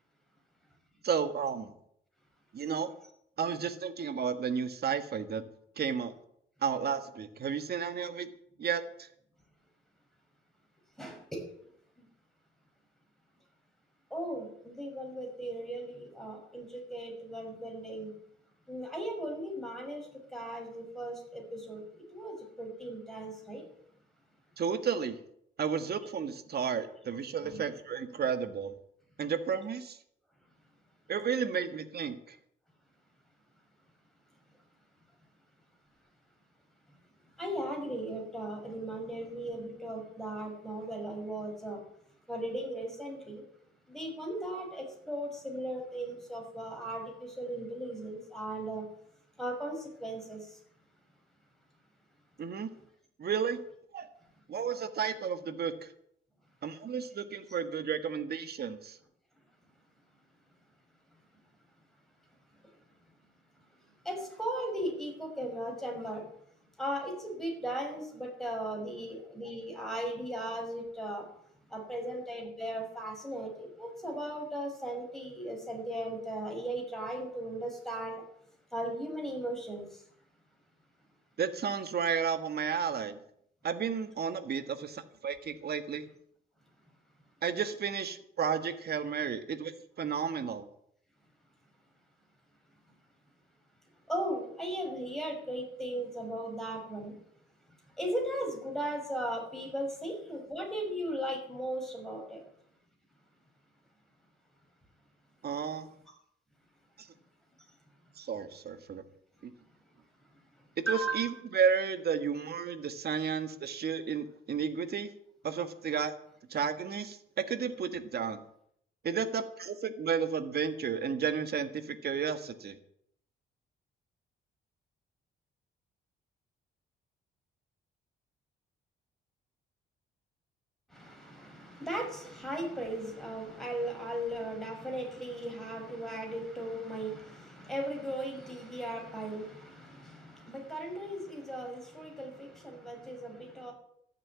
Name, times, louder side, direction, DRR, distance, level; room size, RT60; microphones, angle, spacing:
voice 1, 1.0-1.7 2.5-2.9 3.4-5.4 5.8-6.1 6.6-8.3 8.6-9.1 24.6-25.2 25.6-28.7 29.2-30.0 31.1-32.4 52.4-52.7 53.2-53.6 53.9-54.1 54.5-55.9 56.6-59.0 81.4-83.2 83.6-86.1 87.4-90.6 105.4-105.9 107.0-107.1 108.2-109.0 110.9-115.1 115.4-116.1 116.5-118.4 119.0-122.7, right 7 dB, 55° right, 10 dB, 1.6 m, -32 dB
voice 2, 11.0-11.4 14.1-18.1 18.7-20.0 20.3-21.8 22.1-23.6 27.5-27.6 37.4-41.8 42.3-43.4 43.9-48.9 49.4-50.4 64.0-66.2 66.8-71.2 71.7-78.2 78.7-79.9 94.1-97.1 98.0-102.4 110.9-111.3 130.9-143.7, right 1 dB, ahead, 1 dB, 6.0 m, -37 dB
14.0 x 7.6 x 9.6 m, 0.70 s
cardioid pair, 90°, 20 cm